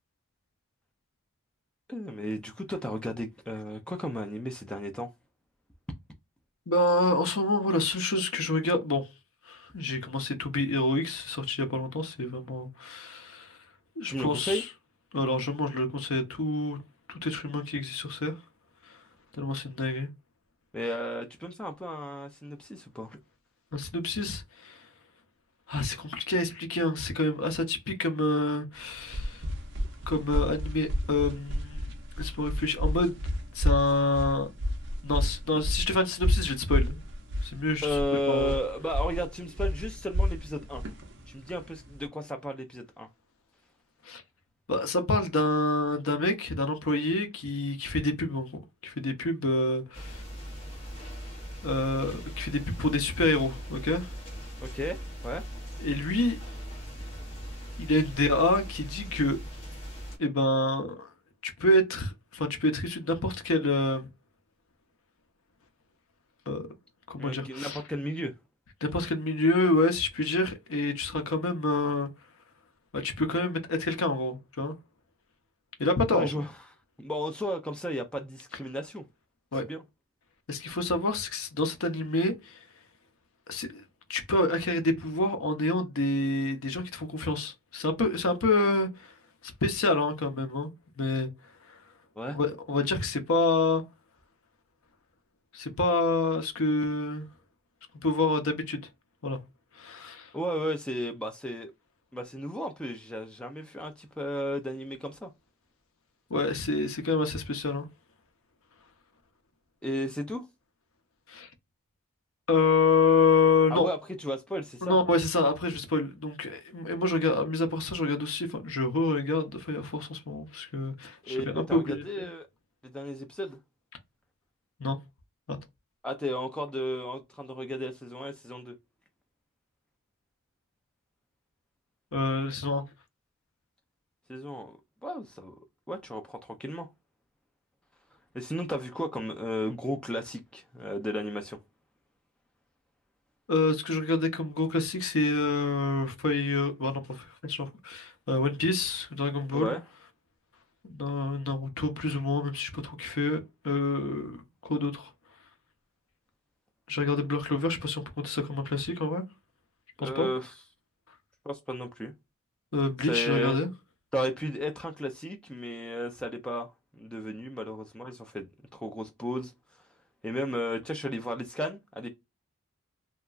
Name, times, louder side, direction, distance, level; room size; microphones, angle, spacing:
voice 1, 1.9-5.1 14.0-14.6 20.7-23.2 37.8-40.8 41.3-43.1 54.6-55.0 55.2-55.4 67.2-68.3 76.1-76.5 77.0-79.0 79.5-79.8 92.2-92.4 100.3-101.7 102.1-105.3 109.8-110.5 113.7-115.0 121.3-122.5 122.8-123.6 126.0-128.7 134.3-135.6 135.9-136.9 138.3-141.6 149.5-149.8 160.0-160.5 161.5-162.1 163.1-163.6 164.1-169.5 170.2-172.1, equal, 5° left, 0.4 m, -34 dB
voice 2, 6.7-9.0 9.5-13.5 14.0-14.6 15.1-16.8 17.1-18.3 19.4-20.1 23.7-24.8 25.7-29.4 30.1-31.9 32.2-33.2 33.5-34.5 35.0-37.0 37.4-38.0 38.3-38.5 44.1-44.2 44.7-50.2 51.6-54.1 55.8-56.4 57.8-59.4 60.2-61.1 61.4-64.1 66.5-66.6 67.1-67.8 68.8-72.1 72.9-74.7 75.8-76.3 79.5-79.6 80.5-82.6 83.5-83.8 84.1-88.9 89.4-91.3 92.3-93.8 95.5-97.3 98.0-98.8 99.2-99.4 99.8-100.3 106.3-107.9 111.3-111.5 112.5-113.9 114.8-122.3 124.8-125.0 125.5-125.6 132.1-132.8 143.5-149.7 150.9-155.1 156.9-159.2 160.0-160.3 162.7-163.7, left 2 dB, 70° left, 0.6 m, -28 dB
sound 1, 28.8-42.0, left 1 dB, 55° right, 0.6 m, -30 dB
sound 2, 49.9-60.2, equal, 25° left, 0.9 m, -40 dB
2.8 x 2.2 x 2.4 m
head